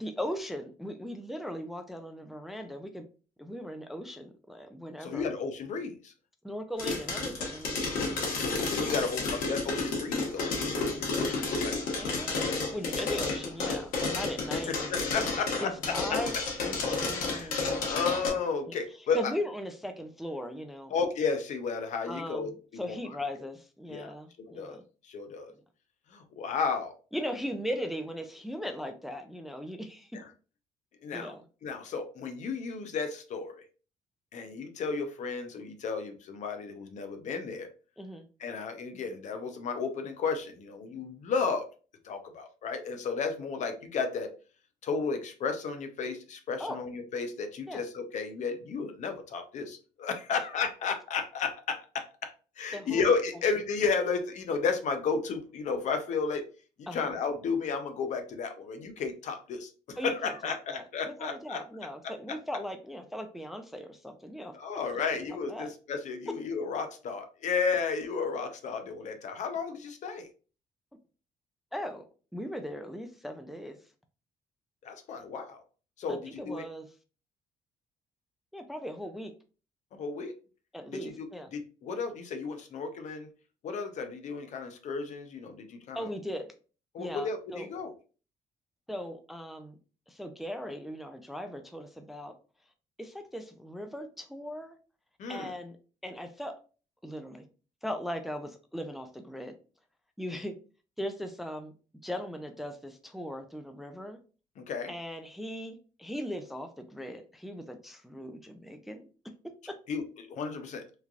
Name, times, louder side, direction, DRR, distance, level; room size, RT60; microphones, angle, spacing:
voice 1, 0.0-3.1 3.4-5.3 6.4-8.2 12.0-15.3 15.6-16.3 16.6-18.2 18.6-18.8 19.1-20.9 22.1-24.8 27.1-30.1 31.1-31.4 38.0-38.3 46.6-46.8 47.7-47.8 52.7-53.1 56.9-57.2 60.0-65.0 65.5-65.7 71.7-72.0 72.3-73.8 76.1-76.9 78.5-79.3 80.7-81.5 85.9-86.5 87.0-87.7 88.9-89.8 90.1-92.3 93.0-94.8 95.3-95.8 96.0-96.6 97.0-97.4 97.8-99.6 100.2-100.5 101.0-101.7 102.0-104.2 104.9-109.1 109.7-109.8, equal, ahead, 6 dB, 0.4 m, -38 dB
voice 2, 5.0-6.1 8.5-11.8 14.7-15.9 17.0-19.3 20.9-23.0 23.9-24.1 24.5-24.8 25.1-25.5 26.1-26.9 30.1-30.3 31.0-31.3 31.6-33.6 34.3-37.7 38.4-41.7 42.0-44.3 44.8-56.4 56.8-61.6 64.5-70.3 74.8-75.6 76.0-76.6 79.9-80.3 80.9-81.3 81.5-83.3 83.6-86.1 86.9-87.9 95.2-95.5 104.6-104.9 109.9-110.8, left 5 dB, 55° left, 7 dB, 0.7 m, -33 dB
sound 1, 6.8-18.3, left 3 dB, 80° left, 1.3 m, -31 dB
3.4 x 3.2 x 2.4 m, 0.36 s
cardioid pair, 115°, 14 cm